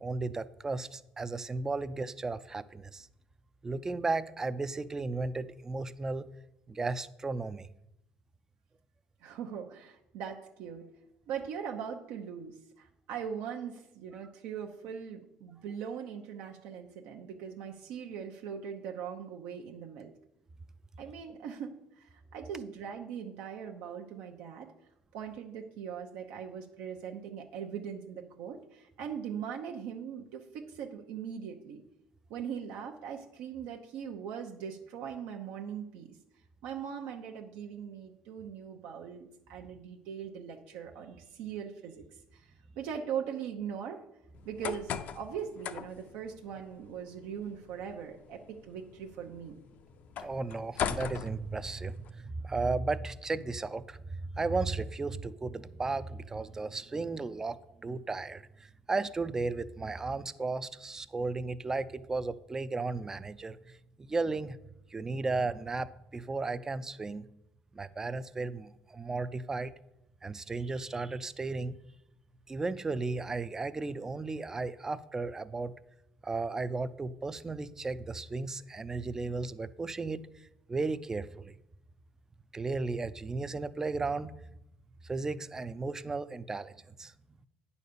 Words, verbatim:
only the crusts as a symbolic gesture of happiness. Looking back, I basically invented emotional gastronomy. Oh, that's cute. But you're about to lose. I once, you know, threw a full blown international incident because my cereal floated the wrong way in the milk. I mean, I just dragged the entire bowl to my dad, pointed the kiosk like I was presenting evidence in the court, and demanded him to fix it immediately. When he laughed, I screamed that he was destroying my morning peace. My mom ended up giving me two new bowls and a detailed lecture on cereal physics, which I totally ignored because obviously, you know, the first one was ruined forever. Epic victory for me. Oh no, that is impressive. Uh, but check this out. I once refused to go to the park because the swing looked too tired. I stood there with my arms crossed, scolding it like it was a playground manager, yelling, "You need a nap before I can swing." My parents were m- mortified, and strangers started staring. Eventually, I agreed only I after about uh, I got to personally check the swing's energy levels by pushing it very carefully. Clearly, a genius in a playground, physics and emotional intelligence.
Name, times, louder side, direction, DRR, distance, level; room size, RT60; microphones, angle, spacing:
voice 1, 0.0-3.1 3.6-6.3 6.7-7.7 50.2-57.6 57.8-64.6 64.9-67.3 67.7-69.7 70.2-71.8 72.5-75.7 76.2-80.2 80.7-81.5 82.5-84.3 85.0-87.1, right 3 dB, 15° right, 14 dB, 0.4 m, -35 dB
voice 2, 9.2-10.9 11.3-20.1 21.0-24.7 25.1-31.8 32.3-36.2 36.6-44.0 44.4-49.6, right 7 dB, 80° right, 2 dB, 0.8 m, -40 dB
sound 1, 44.3-52.1, left 8 dB, 55° left, 0.5 m, -41 dB
9.3 x 4.1 x 6.8 m, 0.83 s
cardioid pair, 130°, 3 cm